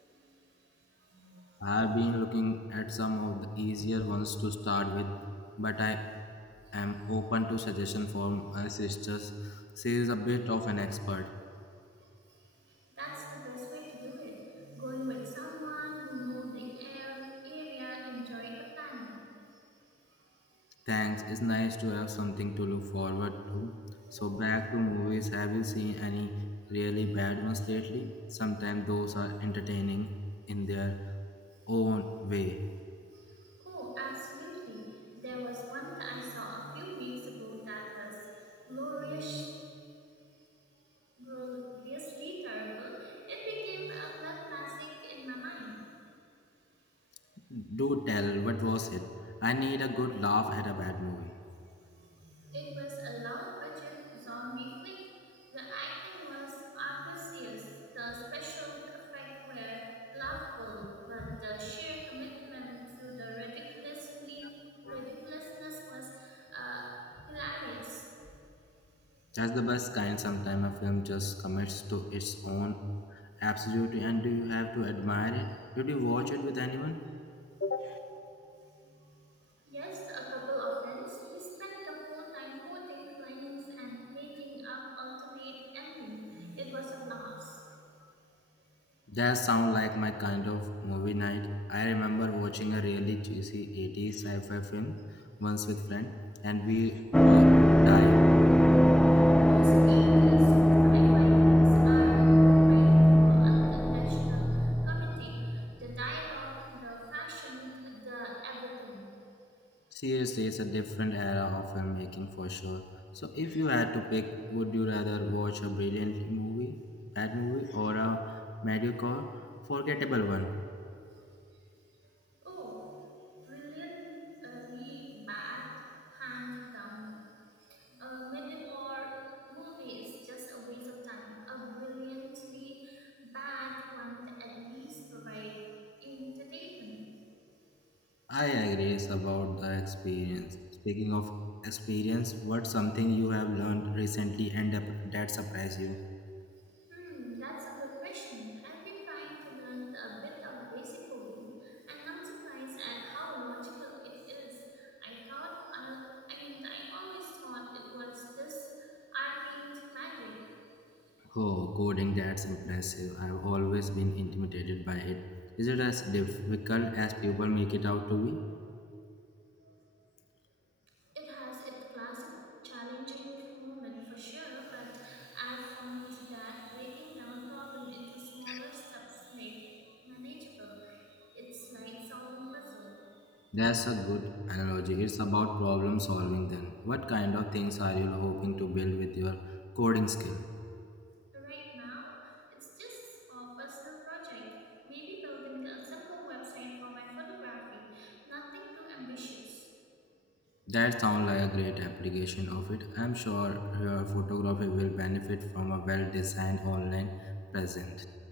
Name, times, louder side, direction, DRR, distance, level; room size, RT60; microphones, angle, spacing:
voice 1, 1.6-5.2 5.6-6.1 6.7-11.3 20.9-23.7 24.1-30.1 30.5-31.1 31.7-32.6 47.5-49.1 49.4-51.3 61.2-61.4 62.6-62.7 64.9-65.0 69.3-72.8 73.1-77.1 77.6-77.9 89.1-96.2 96.4-98.2 109.9-112.8 113.1-116.8 117.1-120.5 138.3-140.5 140.8-146.0 161.3-165.2 165.6-168.6 178.5-178.6 183.5-190.4 200.7-208.0, left 2 dB, 70° left, 8 dB, 1.2 m, -32 dB
voice 2, 13.0-19.2 24.2-24.5 33.6-34.8 35.1-38.1 38.7-39.5 41.2-45.7 52.2-54.9 55.5-57.7 57.9-59.8 60.1-64.5 64.7-66.9 67.3-68.0 77.9-78.0 79.7-87.9 99.4-100.4 100.8-104.5 104.8-105.4 105.8-109.1 122.4-122.7 123.4-124.1 124.4-125.7 126.1-127.2 127.9-129.1 129.5-135.6 136.0-137.0 146.9-151.5 151.9-154.5 155.0-156.0 156.3-158.5 159.1-160.3 171.1-172.3 172.6-179.7 180.0-180.8 181.3-182.9 191.3-192.1 192.8-192.9 193.3-194.4 194.9-199.6, right 1 dB, 85° right, 0 dB, 6.4 m, -43 dB
sound 1, 97.1-105.7 105.9-106.0, equal, 5° left, 0.4 m, -21 dB
21.0 x 19.5 x 8.9 m, 2.7 s
head